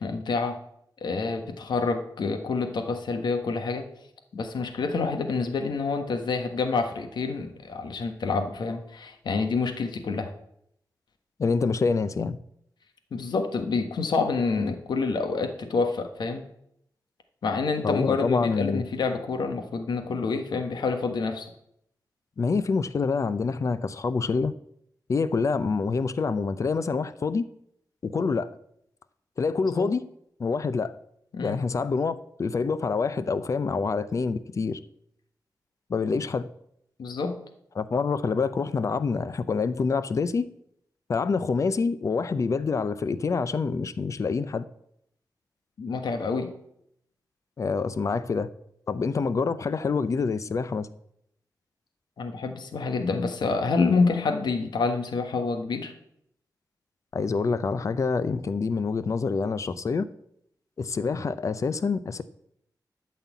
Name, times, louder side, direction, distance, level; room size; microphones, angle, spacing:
voice 1, 0.0-0.6 1.0-3.9 4.3-10.3 13.1-16.4 17.4-21.5 29.8-29.9 31.3-31.6 37.0-37.4 45.8-46.5 52.2-55.9, left 4 dB, 80° left, 1.4 m, -27 dB
voice 2, 11.4-12.4 17.8-18.9 22.4-24.5 25.1-27.5 28.0-28.5 29.4-30.1 30.4-30.9 31.4-34.8 35.9-36.5 37.8-40.5 41.1-44.6 47.6-48.5 48.9-50.9 57.1-60.0 60.8-62.2, left 4 dB, 45° left, 0.6 m, -26 dB
12.5 x 4.3 x 8.3 m
wide cardioid pair, 150°, 7 cm